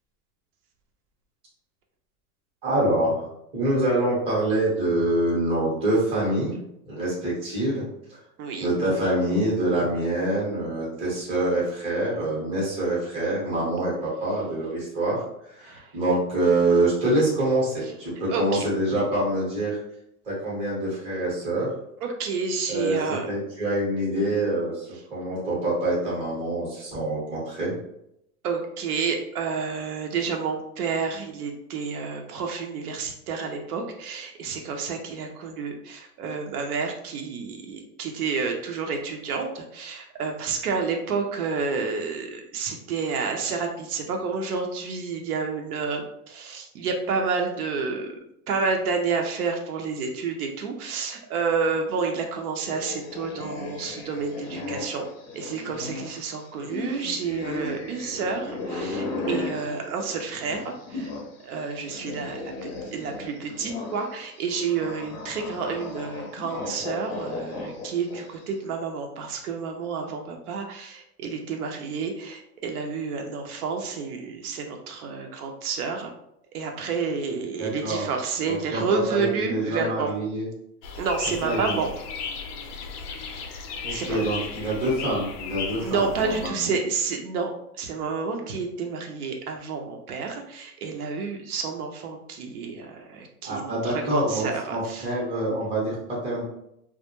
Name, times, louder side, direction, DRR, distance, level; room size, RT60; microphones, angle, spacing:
voice 1, 2.6-3.3 3.5-6.5 6.9-7.8 8.6-15.2 15.5-19.8 20.2-21.7 22.7-27.7 77.6-78.0 78.4-78.8 79.1-80.5 81.4-81.7 83.8-86.7 93.4-94.4 94.7-96.4, right 1 dB, 15° right, -6 dB, 0.7 m, -25 dB
voice 2, 18.3-18.7 22.0-23.3 28.4-48.2 48.5-55.1 55.3-61.1 61.4-76.1 76.5-80.1 81.0-81.9 83.2-83.6 83.9-84.3 85.8-87.5 87.8-95.1, right 5 dB, 75° right, 3 dB, 0.6 m, -30 dB
sound 1, 52.6-61.3 61.6-68.4, left 2 dB, 40° left, 0.5 m, -36 dB
sound 2, 80.8-86.5, left 5 dB, 85° left, 0.6 m, -35 dB
2.2 x 2.0 x 2.9 m, 0.78 s
supercardioid pair, 160°, 45 cm